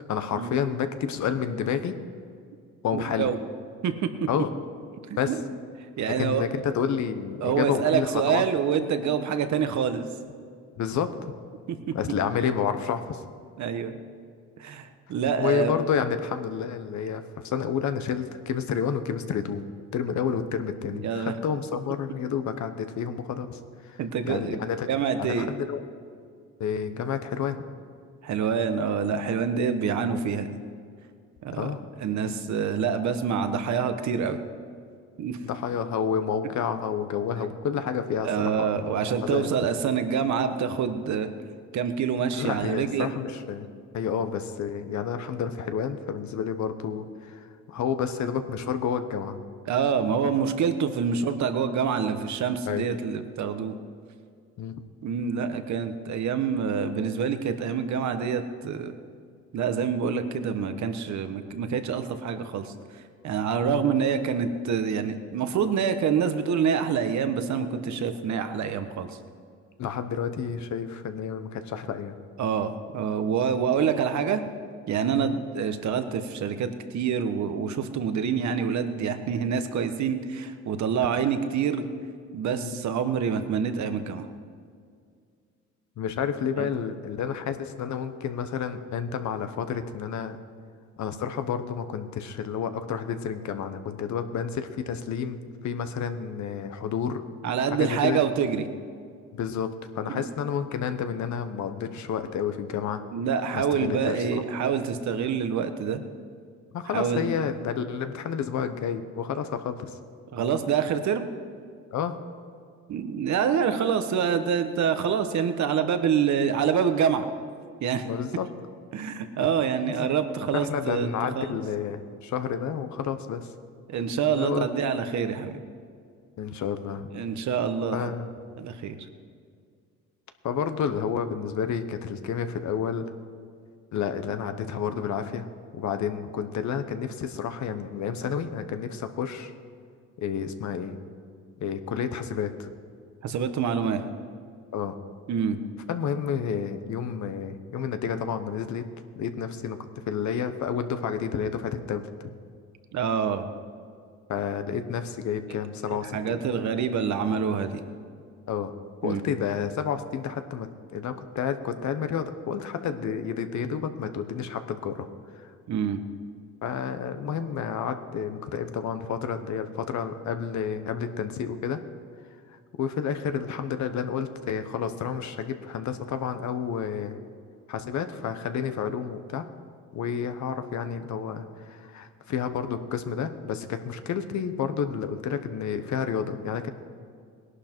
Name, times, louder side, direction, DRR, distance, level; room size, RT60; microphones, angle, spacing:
voice 1, 0.1-2.0 2.8-3.3 4.3-4.5 5.2-5.3 6.2-8.4 10.8-11.1 11.9-13.2 15.4-19.6 19.9-23.6 23.8-24.0 24.2-24.9 25.2-25.9 26.6-27.6 31.6-31.8 35.4-38.9 39.2-39.5 42.4-43.7 43.9-49.4 52.7-52.8 54.6-54.7 63.7-63.8 69.8-72.1 75.2-75.3 82.6-82.8 86.0-90.4 91.0-97.2 97.7-98.2 99.3-103.0 103.5-104.4 106.7-109.9 111.9-112.2 118.0-118.5 119.4-119.5 120.5-123.5 124.3-124.7 126.4-127.1 127.9-128.3 130.4-133.1 133.9-135.5 135.7-139.5 140.2-141.0 141.6-142.7 144.7-144.9 145.9-148.9 149.2-149.8 150.1-152.1 154.3-156.4 158.5-158.7 159.0-165.1 165.4-165.5 166.6-171.8 172.8-177.2 177.7-179.5 179.9-186.7, left 7 dB, 70° left, 9 dB, 1.0 m, -30 dB
voice 2, 2.9-3.4 3.8-4.3 5.3-5.4 6.0-6.4 7.4-10.1 11.7-11.9 13.6-14.0 14.6-15.7 20.9-21.3 24.0-24.6 24.9-25.5 28.2-30.5 31.4-31.7 32.0-34.4 35.2-35.4 38.2-41.3 41.7-43.1 49.7-53.7 55.0-58.9 59.5-62.7 63.2-69.1 72.4-74.4 74.9-81.9 82.3-84.3 86.6-86.7 97.4-98.6 103.1-106.0 106.9-107.5 110.3-111.3 112.9-117.3 117.8-118.1 118.9-121.1 121.4-121.6 123.9-125.6 127.1-128.3 128.6-129.0 143.2-144.0 145.3-145.6 152.9-153.5 155.9-157.8 159.0-159.2 165.7-166.0, right 7 dB, 70° right, 9 dB, 1.1 m, -26 dB
19.0 x 11.5 x 4.5 m, 2.2 s
cardioid pair, 90°, 30 cm